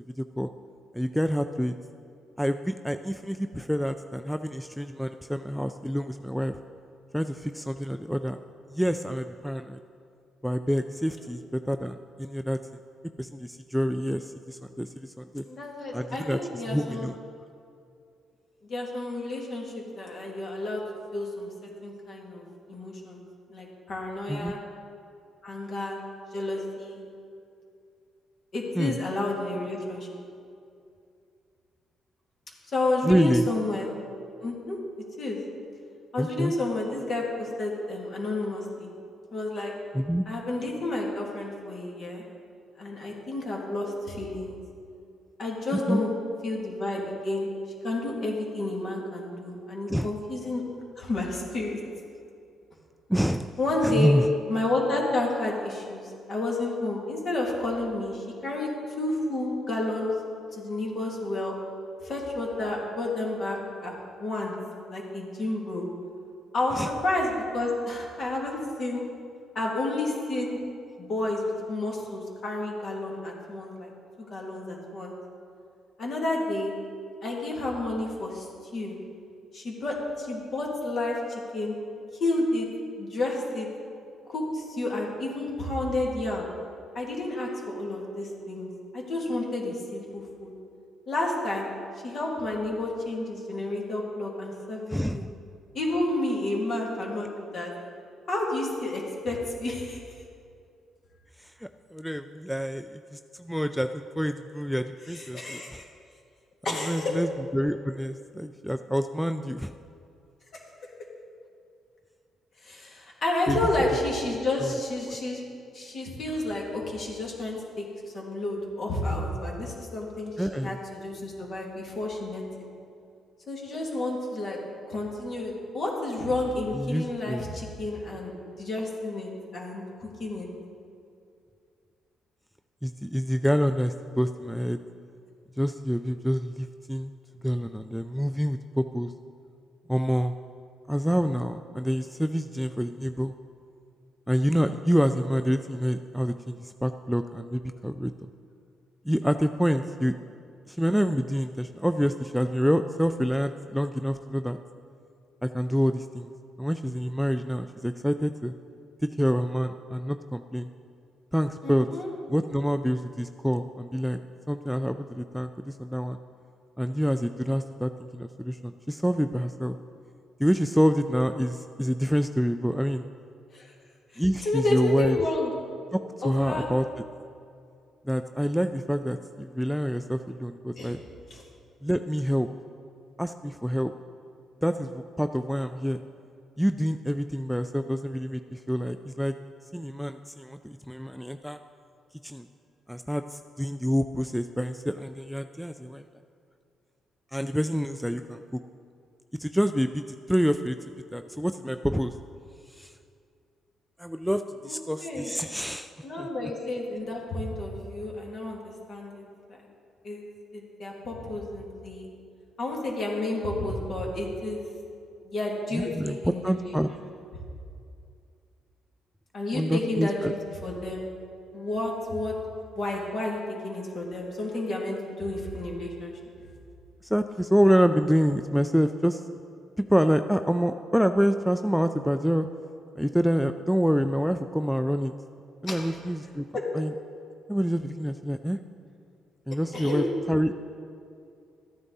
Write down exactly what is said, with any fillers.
video call and you guide her through it. I re- I infinitely prefer that than having a strange man inside my house alone with my wife, trying to fix something or the other. Yes, I might be paranoid, but I beg, safety is better than any other thing. If person they see jewelry here, see this one there, see this one there, That's why and I you know that think she's there are home alone. some there are some relationships that uh, you're allowed to feel some certain kind of emotions like Mm-hmm. paranoia, anger, jealousy. It is Hmm. allowed in a relationship. So I was reading Really? somewhere. hmm it is. I was reading Okay. somewhere. This guy posted um, anonymously. He was like, Mm-hmm. "I have been dating my girlfriend for a year, and I think I've lost feelings. I just don't Mm-hmm. feel the vibe again. She can do everything a man can do, and it's confusing my spirit. One day, my water tank had issues. I wasn't home. Instead of calling me, she carried two full gallons to the neighbor's well, fetched water, brought them back at once, like a gym bro. I was surprised because I haven't seen, I've only seen boys with muscles carry gallon at once, like two gallons at once. Another day, I gave her money for stew. She brought she bought live chicken, killed it, dressed it, cooked stew, and even pounded yam. I didn't ask for all of these things. I just wanted a simple food. Last time, she helped my neighbor change his generator plug and service it. Even me, a man, cannot do that. How do you still expect me? I don't even lie. If it's too much at the point, bro, you're the princess. So. And let's, let's be very honest. Like, she has outmanned you. And I feel like she she's just she's she's she feels like okay, she's just trying to take some load off her husband. This is something she Yeah. had to do to survive before she met him. So she just wants to like continue. What is wrong in killing live Useful. chicken and digesting it and cooking it? It's the, it's the gallon that's the bust in my head. Just your babe just lifting two gallon and then moving with purpose. Omo, as how now? And then you service gen for the neighbor. And you know, you as a man, the only thing you know how to change the spark plug and maybe carburetor. You at a point, you she might not even be doing intention. Obviously, she has been real, self-reliant long enough to know that I can do all these things. And when she's in a marriage now, she's excited to take care of her man and not complain. Tank spoiled. Mm-hmm. What normal babes would do is call and be like, something has happened to the tank or this or that one. And you as a dude has to start thinking of solution. She solved it by herself. The way she solved it now is is a different story. But I mean, if To me, she's there's your nothing wife, wrong talk to of her her. about it. That I like the fact that you rely on yourself alone, but like, let me help. Ask me for help. That is part of why I'm here. You doing everything by yourself doesn't really make me feel like it's like seeing a man saying want to eat my man, he enter kitchen and start doing the whole process by himself, and then you are there as a wife, like, and the person knows that you can cook. It will just be a bit throw you off a little bit. That so, what is my purpose? I would love to discuss Okay. this. Now that you say it in that point of view, I now understand it. Like it's it's their purpose and the I won't say their main purpose, but it is their Yeah, it's an duty in the important part. relationship. And you taking Wonderfully that said. duty for them. What what why why are you taking it for them? Something they are meant to do if in a relationship. Exactly. So what would I have been doing with myself? Just people are like, ah, I'm when I go to transform my house to Bajero, and you tell them, eh, don't worry, my wife will come and run it. When I refuse, you come, and everybody just be looking at you like, eh? And you just see your wife carry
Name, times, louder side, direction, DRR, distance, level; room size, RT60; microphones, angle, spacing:
voice 1, 0.2-0.5 0.9-1.7 2.4-6.6 7.1-8.4 8.7-9.8 10.4-12.6 13.2-15.4 15.9-17.2 24.3-24.5 28.8-29.0 33.0-33.5 36.2-36.5 39.9-40.3 45.9-46.0 49.9-50.1 53.1-53.5 53.8-54.3 66.7-66.9 94.9-95.3 101.4-105.8 106.8-109.7 113.5-113.6 114.6-114.7 115.1-115.2 120.4-120.8 126.7-127.4 132.8-134.8 135.6-137.1 137.4-139.1 139.9-140.3 140.9-143.3 144.3-148.1 149.1-150.1 150.7-154.6 155.4-156.3 156.6-158.5 159.0-160.7 161.3-161.9 162.3-164.2 164.5-166.2 166.8-169.8 170.4-173.1 174.2-175.2 175.9-176.9 178.0-181.0 181.8-182.5 183.2-183.9 184.6-186.0 186.6-189.3 189.7-191.6 192.2-192.5 192.9-196.0 197.3-198.6 199.4-200.0 200.3-200.8 201.1-202.1 202.7-202.9 204.0-205.9 206.2-206.3 215.7-216.9 219.5-220.3 227.0-229.2 229.8-232.5 233.0-235.1 235.6-236.4 236.7-236.9 237.5-238.6 239.5-240.6, equal, ahead, 8 dB, 0.3 m, -27 dB
voice 2, 15.5-17.1 18.6-20.8 21.1-23.2 23.5-24.6 25.4-26.0 26.3-27.0 28.5-30.1 32.7-33.9 34.4-34.8 35.2-35.4 36.1-38.9 39.3-39.7 40.3-42.2 42.8-44.6 45.4-46.1 46.4-47.5 47.8-50.6 51.0-51.8 53.6-54.1 54.5-58.7 59.0-60.1 60.5-61.5 62.0-64.5 64.9-65.9 66.5-69.1 69.5-70.6 71.0-73.9 74.2-75.1 76.0-76.7 77.2-79.0 79.5-81.7 82.2-82.7 83.0-83.7 84.3-86.5 86.9-90.5 91.1-91.7 92.0-95.2 95.7-97.7 98.3-100.0 105.1-105.8 106.6-107.2 112.6-115.4 115.7-122.7 123.5-124.6 124.9-128.3 128.6-130.5 161.6-162.1 173.5-173.7 174.1-175.5 176.2-176.7 180.7-181.0 181.3-181.4 204.6-205.3 206.0-209.2 209.5-209.6 210.0-210.3 210.5-212.1 212.6-214.6 215.2-216.8 219.3-220.4 220.6-221.0 221.5-222.4 222.7-226.1 235.7-235.8 236.5-236.7 239.7-240.1, left 2 dB, 55° left, -2 dB, 2.4 m, -31 dB
13.5 x 9.5 x 4.1 m, 2.4 s
cardioid pair, 90°, 0 cm